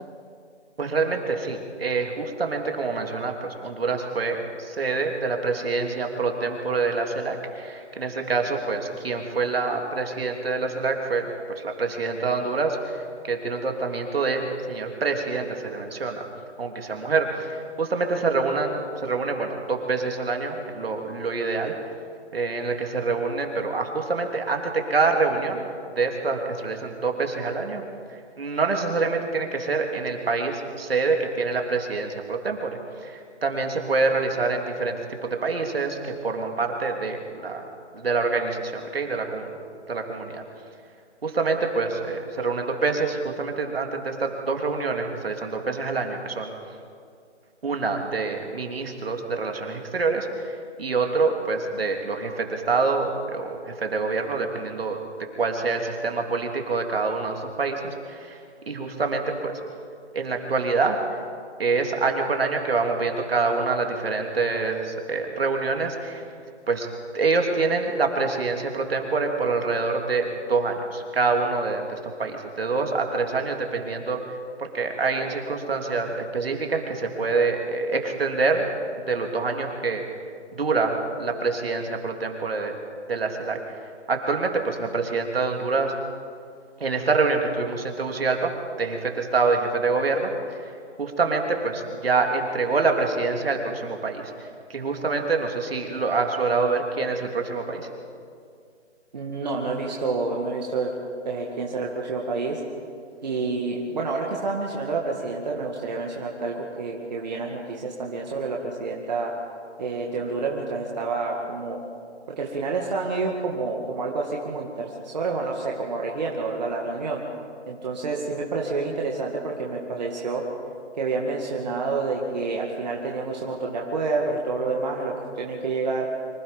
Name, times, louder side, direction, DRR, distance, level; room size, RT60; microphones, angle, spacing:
voice 1, 0.8-16.2 16.6-21.7 22.3-25.6 26.0-27.8 28.4-34.9 35.2-37.6 37.9-39.5 39.9-40.4 41.2-46.5 47.6-55.0 55.4-58.4 58.7-59.5 60.1-61.2 61.6-66.2 66.7-66.9 67.1-78.7 79.0-80.0 80.5-82.7 83.1-83.6 84.1-85.9 86.8-88.5 88.8-90.7 91.0-94.3 94.7-97.9, right 4 dB, 55° right, 3 dB, 3.3 m, -26 dB
voice 2, 99.1-100.9 101.2-102.6 103.2-109.3 109.8-111.8 112.4-117.2 117.7-120.4 121.0-126.1, right 3 dB, 35° right, -1 dB, 2.3 m, -28 dB
29.0 x 25.5 x 5.4 m, 2.2 s
figure-of-eight pair, 165°, 35 cm